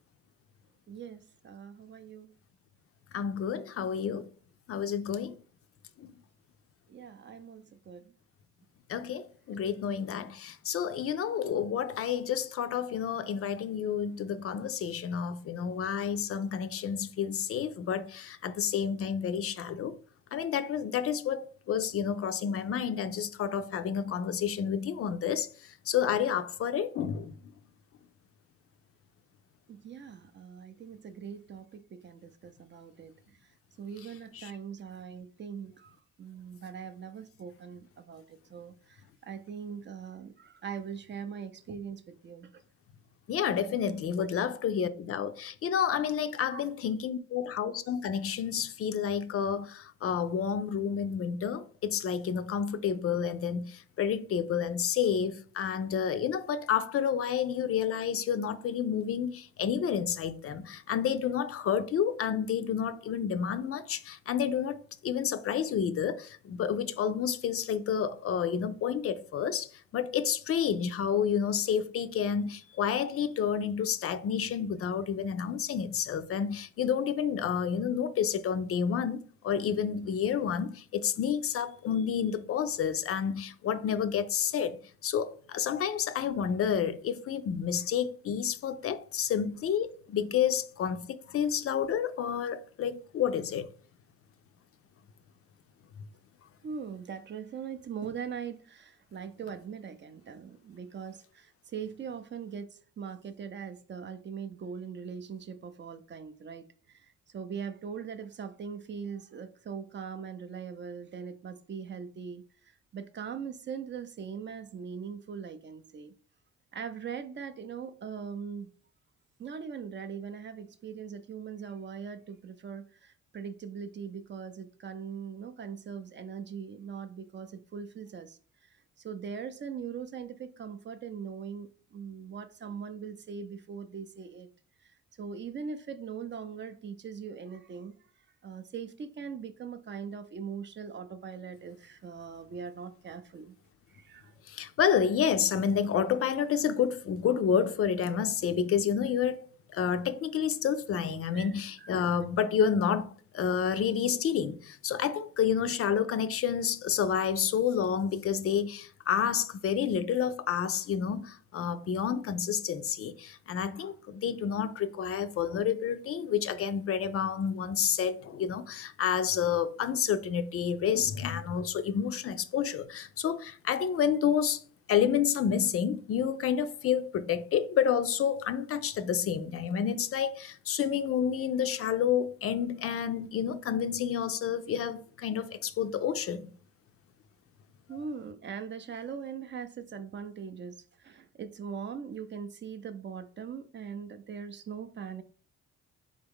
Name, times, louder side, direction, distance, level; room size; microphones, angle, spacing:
voice 1, 0.9-2.3 6.9-8.1 29.7-33.4 33.8-42.5 44.2-44.3 46.5-46.6 96.6-112.4 112.9-116.1 116.7-118.7 119.4-128.4 129.0-134.5 135.2-137.9 138.4-143.6 143.9-144.3 151.3-151.5 151.8-152.0 187.9-195.2, right 6 dB, 40° right, 0.4 m, -41 dB
voice 2, 3.1-4.3 4.7-5.3 6.0-6.1 8.9-19.9 20.3-27.3 34.3-34.5 43.3-93.7 144.5-149.5 149.7-174.6 174.9-186.5, left 8 dB, 50° left, 0.4 m, -30 dB
3.7 x 3.5 x 3.5 m
cardioid pair, 90°, 30 cm